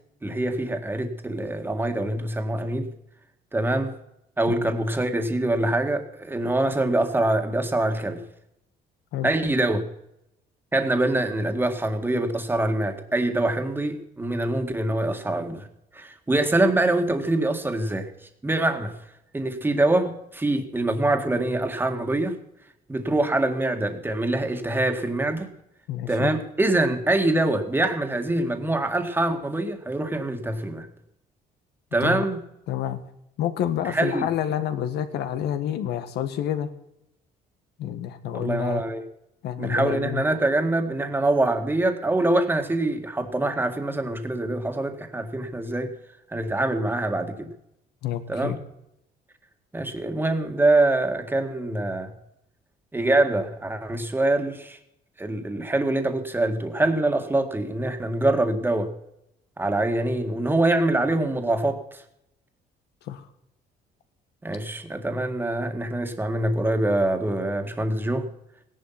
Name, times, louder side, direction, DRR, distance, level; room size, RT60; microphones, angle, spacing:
voice 1, 0.2-2.9 3.5-3.9 4.4-8.2 9.2-9.8 10.7-15.7 15.9-18.1 18.4-18.9 19.3-22.4 22.9-25.5 26.1-30.9 31.9-32.4 33.8-34.3 38.3-39.0 39.6-45.9 46.3-47.5 48.3-48.6 49.7-52.1 52.9-54.8 55.2-58.9 59.6-62.0 64.4-68.3, right 2 dB, 10° right, 6 dB, 2.0 m, -24 dB
voice 2, 25.9-26.3 32.0-32.3 32.7-33.0 33.4-36.7 37.8-38.8 39.4-40.2 48.0-48.6 63.1-63.3, left 10 dB, 80° left, 9 dB, 1.6 m, -28 dB
16.5 x 11.0 x 5.9 m, 0.81 s
cardioid pair, 110°, 17 cm